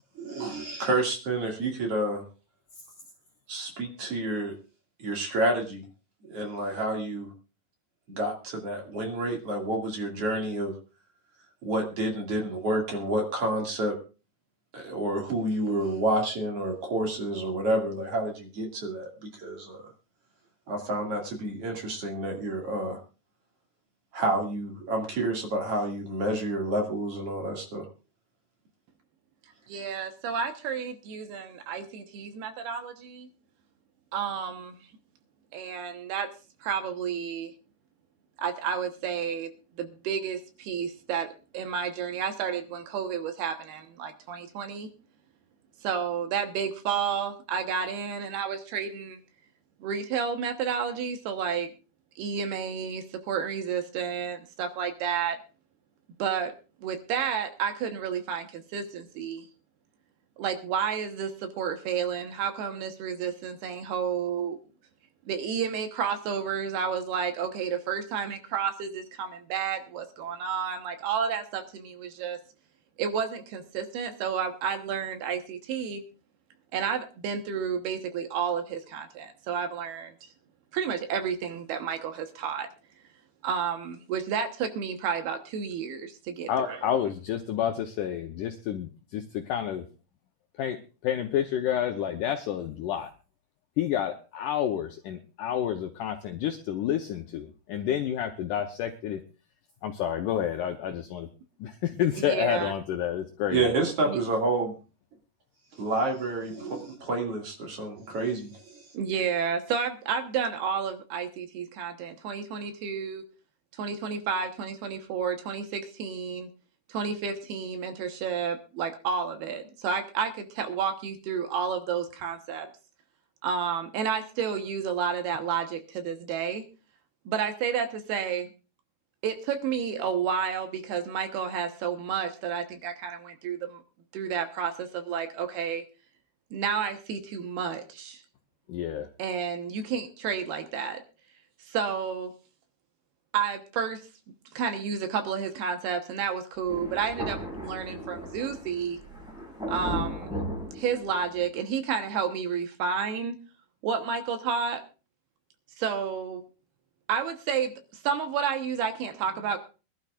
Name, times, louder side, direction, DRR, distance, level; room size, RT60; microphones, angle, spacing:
voice 1, 0.1-2.2 3.5-4.6 5.0-5.8 6.3-7.3 8.1-10.7 11.6-14.0 14.7-19.9 20.7-23.0 24.1-27.9 103.5-104.7 105.7-108.9, right 2 dB, 45° right, 2 dB, 2.7 m, -29 dB
voice 2, 29.7-33.3 34.1-34.8 35.5-36.3 36.6-37.5 38.4-39.5 39.8-44.9 45.8-49.2 49.8-51.7 52.2-55.4 56.2-56.5 56.8-59.5 60.4-64.6 65.3-72.4 73.0-76.0 76.7-80.3 80.7-82.7 83.4-86.9 102.2-102.7 104.0-104.2 108.9-113.2 113.7-116.5 116.9-122.7 123.4-126.6 127.3-128.5 129.2-133.8 134.1-135.8 136.5-138.2 139.2-141.0 141.7-142.3 143.3-144.0 144.5-149.0 149.7-150.3 150.8-153.3 153.8-154.8 155.8-156.4 157.1-159.6, right 7 dB, 75° right, 7 dB, 3.1 m, -31 dB
voice 3, 86.5-89.9 90.6-90.8 91.0-93.1 93.8-99.2 99.8-101.3 101.6-103.6 138.7-139.1, left 10 dB, 85° left, 5 dB, 1.8 m, -29 dB
Thunder, 146.7-151.5, equal, ahead, 4.4 m, -36 dB
23.5 x 12.0 x 2.4 m, 0.33 s
omnidirectional pair, 4.7 m